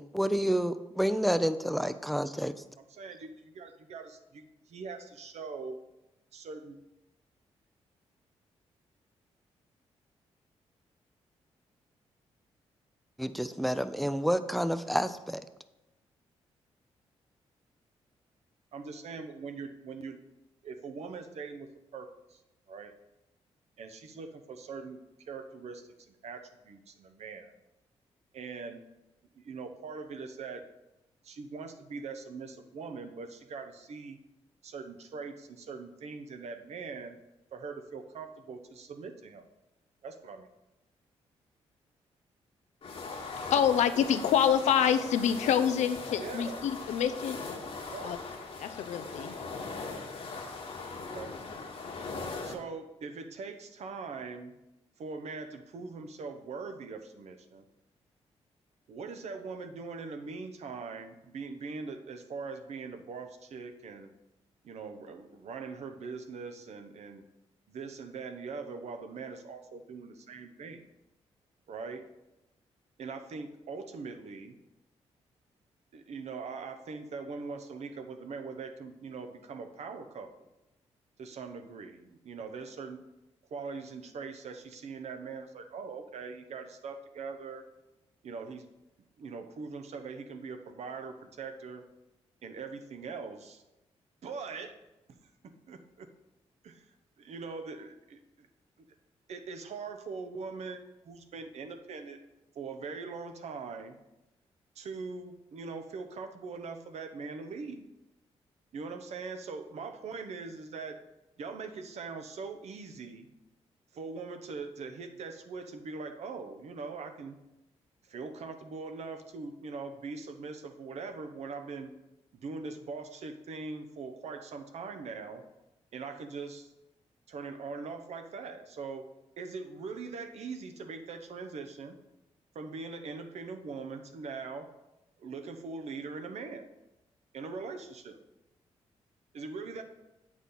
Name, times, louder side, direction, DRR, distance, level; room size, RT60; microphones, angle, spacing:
voice 1, 0.0-2.5 13.2-15.4, equal, ahead, 12 dB, 0.5 m, -29 dB
voice 2, 2.8-5.8 6.3-6.7 18.7-20.2 20.6-22.4 22.7-22.9 23.8-25.0 25.3-27.5 28.3-28.8 29.3-30.6 31.2-34.2 34.6-37.2 37.5-39.5 40.0-40.5 46.2-46.6 47.9-48.1 51.1-51.3 52.4-54.5 55.0-57.6 58.9-64.1 64.6-67.2 67.7-70.8 71.7-72.1 73.0-74.5 75.9-80.3 81.2-83.0 83.5-87.6 88.2-88.6 89.2-91.8 92.4-93.6 94.2-94.8 95.7-96.1 96.6-96.9 97.2-98.5 99.3-102.2 102.5-103.9 104.7-107.9 108.7-111.0 111.4-113.3 113.9-117.4 118.0-121.9 122.3-125.4 125.9-126.7 127.3-129.1 129.4-131.9 132.5-134.7 135.2-136.7 137.3-138.2 139.3-139.8, right 4 dB, 70° right, 7 dB, 0.9 m, -42 dB
sound 1, 42.8-52.5, left 3 dB, 55° left, 1.4 m, -40 dB
voice 3, 43.5-47.4 48.0-48.2 48.6-49.3, left 8 dB, 80° left, 9 dB, 0.6 m, -26 dB
7.9 x 6.0 x 4.2 m, 0.94 s
cardioid pair, 65°, 12 cm